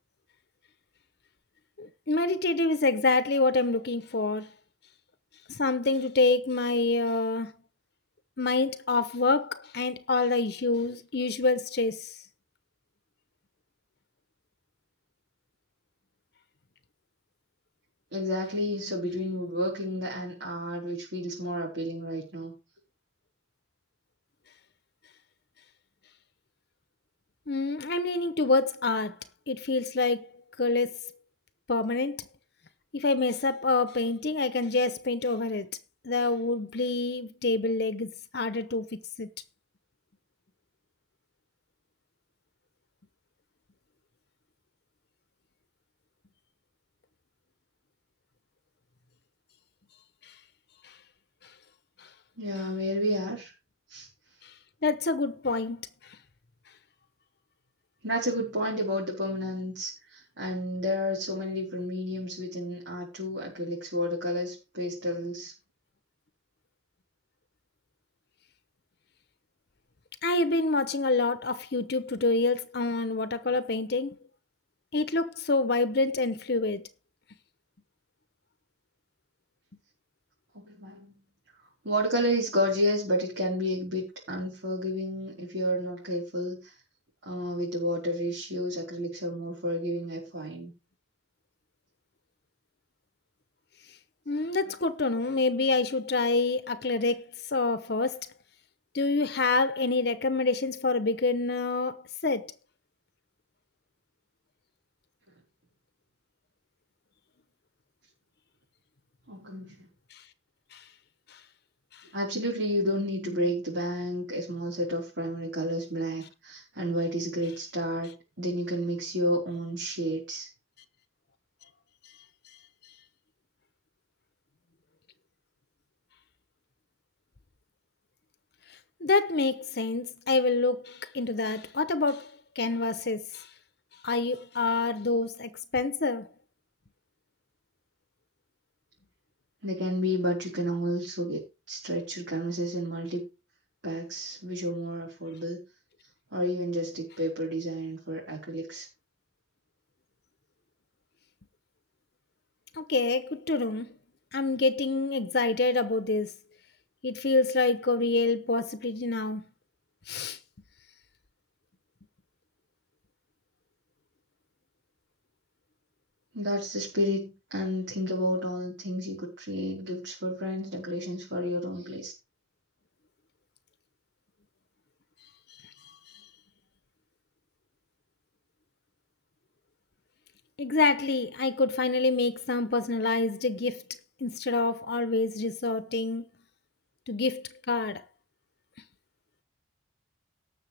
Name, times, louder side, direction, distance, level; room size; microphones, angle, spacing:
voice 1, 1.8-4.5 5.5-7.5 8.4-12.2 27.5-29.2 29.5-30.3 30.6-31.0 31.7-32.2 32.9-35.7 36.0-38.9 39.2-39.3 50.2-50.3 50.8-50.9 54.4-54.5 54.8-55.8 70.2-74.2 74.9-76.8 94.3-98.3 98.9-102.5 110.1-110.2 110.7-110.8 129.0-133.5 134.0-136.3 152.8-153.9 154.3-156.3 157.0-159.4 160.1-160.4 175.8-176.0 180.6-183.8 184.2-186.2 187.1-188.0, left 3 dB, 60° left, 0.9 m, -27 dB
voice 2, 18.1-22.5 52.4-53.5 53.9-54.1 58.0-65.5 80.5-81.1 81.8-86.7 87.2-90.7 109.3-109.9 112.1-120.5 139.6-141.4 141.7-143.2 143.8-145.6 146.3-148.9 166.3-172.1, equal, 70° right, 4.7 m, -31 dB
18.5 x 6.8 x 3.5 m
head